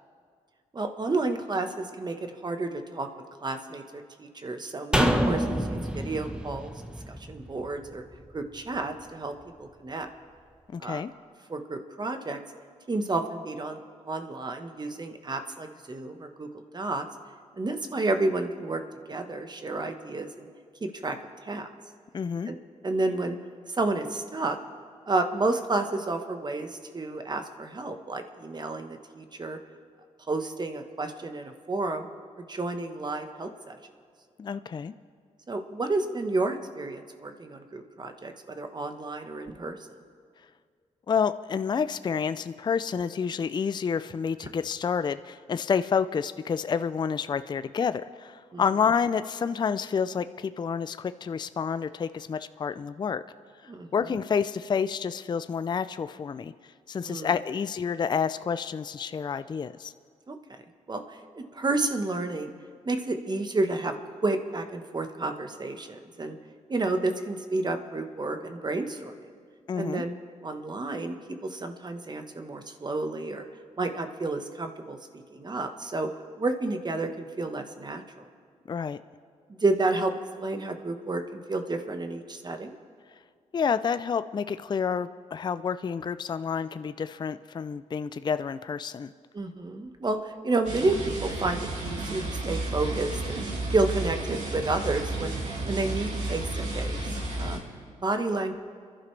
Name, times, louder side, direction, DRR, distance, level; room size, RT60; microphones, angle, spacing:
voice 1, 0.7-3.1 3.4-6.7 7.1-8.0 8.3-9.3 9.6-10.1 10.8-11.0 11.5-12.4 12.9-13.8 14.0-16.5 16.7-17.0 17.6-18.8 19.1-20.5 20.8-21.2 21.4-21.7 22.5-22.6 22.8-23.4 23.7-24.6 25.1-29.6 30.3-32.1 32.4-33.8 35.5-39.8 48.5-48.6 53.7-53.9 57.0-57.3 60.3-60.4 60.9-62.5 62.8-63.9 64.2-66.4 66.7-69.1 69.7-70.1 70.4-71.2 71.4-73.4 73.8-75.0 75.3-76.1 76.4-78.3 79.5-82.8 89.3-93.4 93.7-95.4 95.7-97.0 97.3-97.6 98.0-98.5, right 2 dB, 35° right, 6 dB, 1.2 m, -30 dB
sound 1, 4.9-8.3 8.6-8.7, equal, 5° right, 1.2 m, -27 dB
voice 2, 10.7-11.1 22.1-22.5 34.4-34.9 41.1-53.2 53.9-56.5 56.9-59.9 69.7-70.0 78.7-79.0 83.5-89.1, left 6 dB, 35° left, 13 dB, 0.4 m, -29 dB
Game over (unfinished), 90.6-97.6, right 2 dB, 60° right, 3.6 m, -32 dB
28.5 x 11.5 x 3.3 m, 2.1 s
cardioid pair, 70°, 13 cm